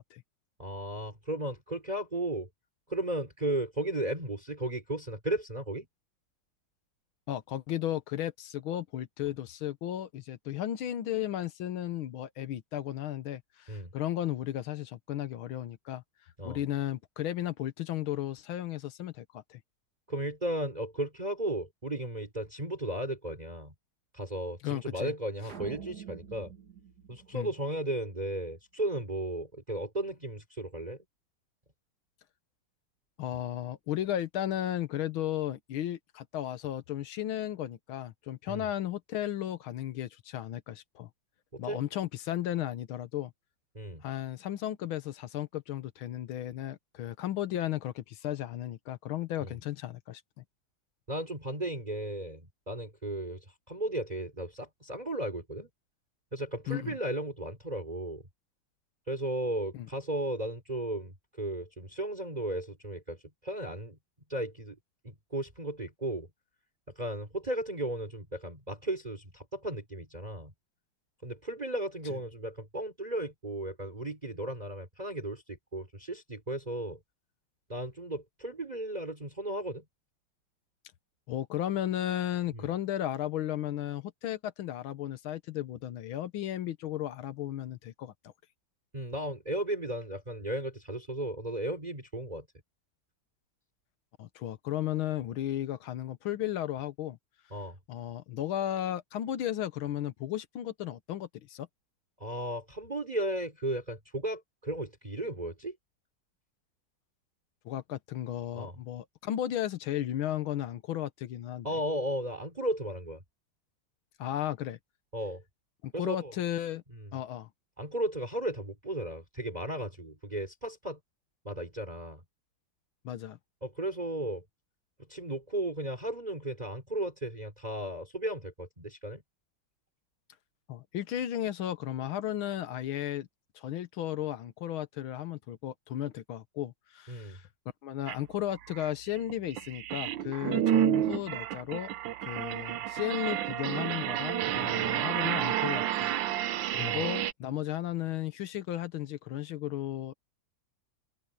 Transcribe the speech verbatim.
같아. 아, 그러면 그렇게 하고 그러면 그 거기는 앱 못 쓰? 거기 그거 쓰나? 그랩 쓰나 거기? 어, 거기도 그랩 쓰고 볼트도 쓰고 이제 또 현지인들만 쓰는 뭐 앱이 있다고는 하는데 응. 그런 거는 우리가 사실 접근하기 어려우니까 어. 우리는 그랩이나 볼트 정도로 사용해서 쓰면 될 것 같아. 그럼 일단 어 그렇게 하고 우리 그러면 일단 짐부터 놔야 될 거 아니야. 가서 짐 어, 좀 많을 그치. 거 아니야. 한 거의 일주일치 가니까 숙소도 음. 정해야 되는데 숙소는 뭐 이렇게 어떤 느낌 숙소로 갈래? 어, 우리가 일단은 그래도 일 갔다 와서 좀 쉬는 거니까 좀 응. 편한 호텔로 가는 게 좋지 않을까 싶어. 막 호텔? 엄청 비싼 데는 아니더라도 응. 한 삼 성급에서 사 성급 정도 되는 데는 그 캄보디아는 그렇게 비싸지 않으니까 그런 데가 응. 괜찮지 않을까 싶네. 나는 좀 반대인 게 나는 그 캄보디아 되게 나싼 걸로 알고 있거든. 그래서 약간 음, 음, 풀빌라 이런 것도 많더라고. 그래서 음. 가서 나는 좀 그 좀 수영장도에서 좀 약간 좀 편하게 앉아 있기도 있고 싶은 것도 있고 약간 호텔 같은 경우는 좀 약간 막혀 있어서 좀 답답한 느낌이 있잖아. 근데 풀빌라 같은 그치. 경우는 좀 약간 뻥 뚫려 있고 약간 우리끼리 너랑 나랑 그냥 편하게 놀 수도 있고 좀 쉴 수도 있고 해서 난 좀 더 풀빌라를 좀 선호하거든. 어, 그러면은 음. 그런 데를 알아보려면은 호텔 같은 데 알아보는 사이트들보다는 에어비앤비 쪽으로 알아보면은 될 것 같다, 우리. 음, 나 에어비앤비 나는 약간 여행 갈 때 자주 써서 나도 에어비앤비 좋은 것 같아. 어, 좋아. 그러면은 우리가 가는 건 풀빌라로 하고, 어. 어, 너가 캄보디아에서 그러면은 보고 싶은 것들은 어떤 것들이 있어? 아, 캄보디아의 그 약간 조각 그런 거 있어. 그 이름이 뭐였지? 조각 같은 거, 어. 뭐, 캄보디아에서 제일 유명한 거는 앙코르와트긴 어, 한데. 어, 어, 나 앙코르워트 말한 거야. 아, 그래. 어. 그래서 앙코르와트, 어, 음. 어. 앙코르워트가 하루에 다 못 보잖아. 되게 많아가지고 그게 스팟 스팟마다 있잖아. 맞아. 어, 그래서 집 놓고 그냥 하루는 그냥 다 앙코르와트에서 그냥 다 소비하면 될 것 같은데 시간을? 어, 일주일 중에서 그러면 하루는 아예 전일 투어로 앙코르와트를 한번 돌고 돌면 될 것 같고 음. 그러면은 앙코르와트가 시엠립에 있으니까 그 전후 날짜로 그 시엠립 구경하는 거랑 그다음에 하루는 앙코르와트 그리고 음. 나머지 하나는 휴식을 하든지 그런 식으로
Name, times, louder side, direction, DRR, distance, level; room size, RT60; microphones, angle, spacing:
voice 1, 0.6-2.5 2.9-5.9 13.7-13.9 16.4-16.6 20.1-23.7 24.1-26.5 27.1-31.0 38.5-38.7 41.5-41.8 43.7-44.1 49.4-49.6 51.1-55.7 56.3-58.2 59.1-63.2 63.4-64.0 64.3-64.8 65.0-66.3 67.0-70.5 71.2-77.0 77.7-79.8 82.5-82.7 88.9-92.5 97.5-97.8 102.2-105.8 108.5-108.8 111.6-113.2 115.1-115.4 115.9-116.3 116.9-117.1 117.8-121.0 121.4-122.2 123.6-124.4 125.1-129.2 137.1-137.4 146.8-147.0, right 1 dB, 20° right, 4.3 m, -35 dB
voice 2, 7.3-16.0 16.4-19.6 24.6-25.1 27.3-27.5 33.2-41.1 41.6-43.3 44.0-50.4 56.7-56.9 59.7-59.9 81.3-88.3 94.2-97.2 97.9-101.7 107.6-111.7 114.2-114.8 115.8-116.8 117.1-117.5 123.0-123.4 130.7-133.3 133.6-137.4 137.8-141.9 142.2-146.1 146.7-150.1, left 12 dB, 80° left, 1.8 m, -34 dB
sound 1, 25.5-28.0, right 7 dB, 50° right, 2.3 m, -47 dB
sound 2, 138.1-138.2 138.6-147.3, right 11 dB, 70° right, 1.4 m, -30 dB
open air
omnidirectional pair, 2.3 m